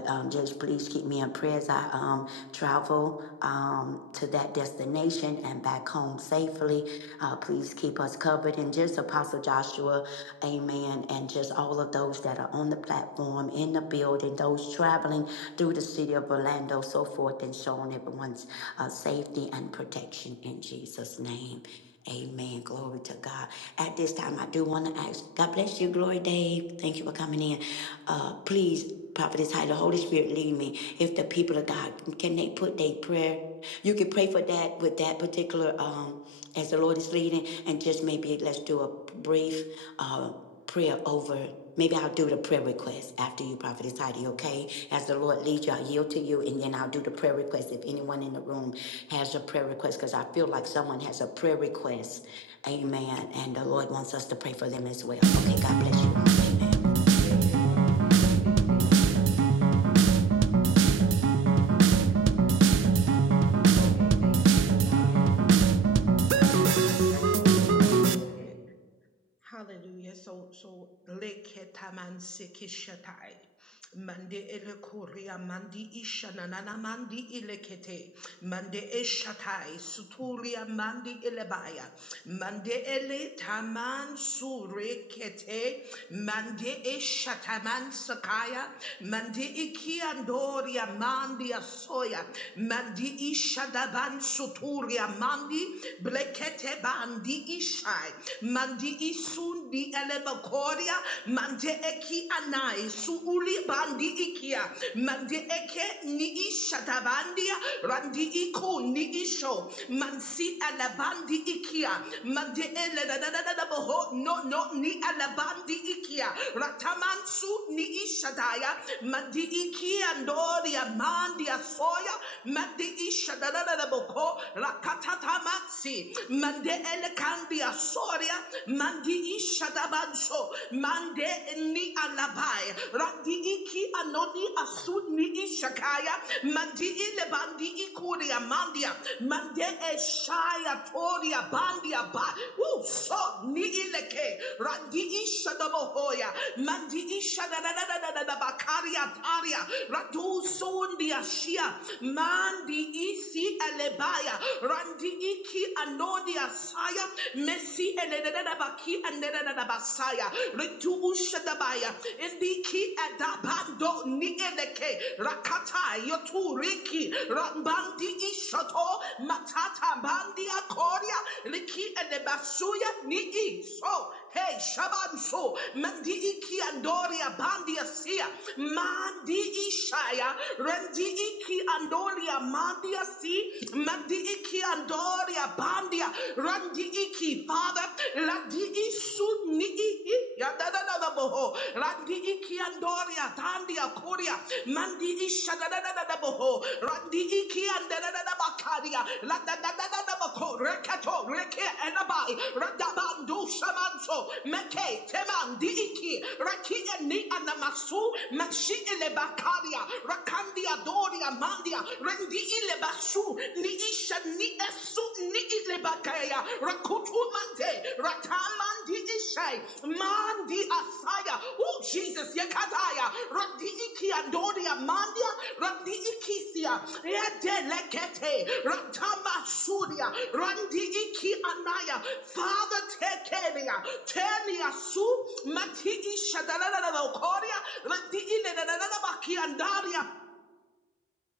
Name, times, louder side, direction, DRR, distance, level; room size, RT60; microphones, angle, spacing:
voice 1, 0.0-21.8 22.0-28.9 29.2-40.4 40.7-41.5 41.8-56.8, left 5 dB, 85° left, 14 dB, 0.4 m, -30 dB
sound 1, 55.2-68.1, right 5 dB, 90° right, 0.4 m, -22 dB
voice 2, 57.2-59.6 63.7-65.3 67.1-67.7 68.1-68.6, left 2 dB, 50° left, -1 dB, 1.0 m, -42 dB
voice 3, 62.8-63.4 66.4-67.5 68.3-68.5 69.4-73.3 73.6-240.1, left 1 dB, 5° left, 7 dB, 0.4 m, -32 dB
10.5 x 5.9 x 4.0 m, 1.4 s
head